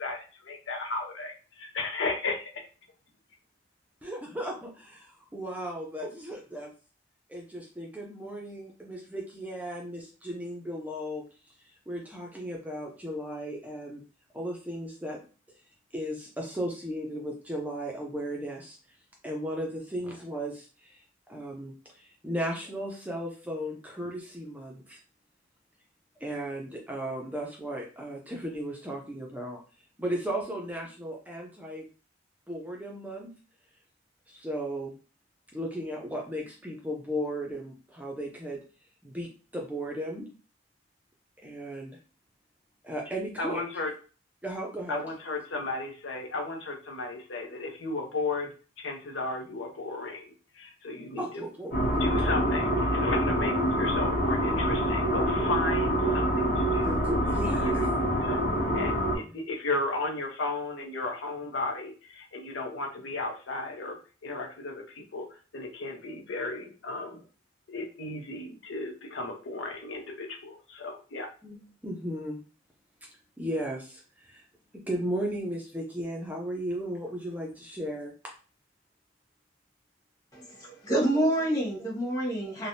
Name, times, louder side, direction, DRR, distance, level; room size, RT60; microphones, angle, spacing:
voice 1, 0.0-2.5 43.4-43.9 44.9-48.5 48.8-51.5 52.0-56.9 57.6-57.9 58.2-64.0 64.2-65.2 65.5-67.2 67.7-71.3, left 3 dB, 80° left, 2 dB, 0.7 m, -34 dB
voice 2, 4.0-6.7 7.3-11.2 11.9-14.0 14.3-15.2 15.9-18.8 19.2-21.0 21.3-25.0 26.2-29.6 30.0-31.8 32.5-33.3 34.3-34.9 35.5-38.6 39.0-40.3 41.4-42.0 42.8-43.6 44.4-45.0 51.2-52.0 56.8-57.8 71.4-72.4 73.4-74.4 74.7-78.1, equal, 10° right, -1 dB, 0.5 m, -35 dB
sound 1, 51.7-59.2, equal, 45° left, 1.0 m, -26 dB
voice 3, 80.3-82.7, right 1 dB, 20° left, -5 dB, 1.1 m, -27 dB
3.3 x 2.1 x 2.6 m, 0.36 s
head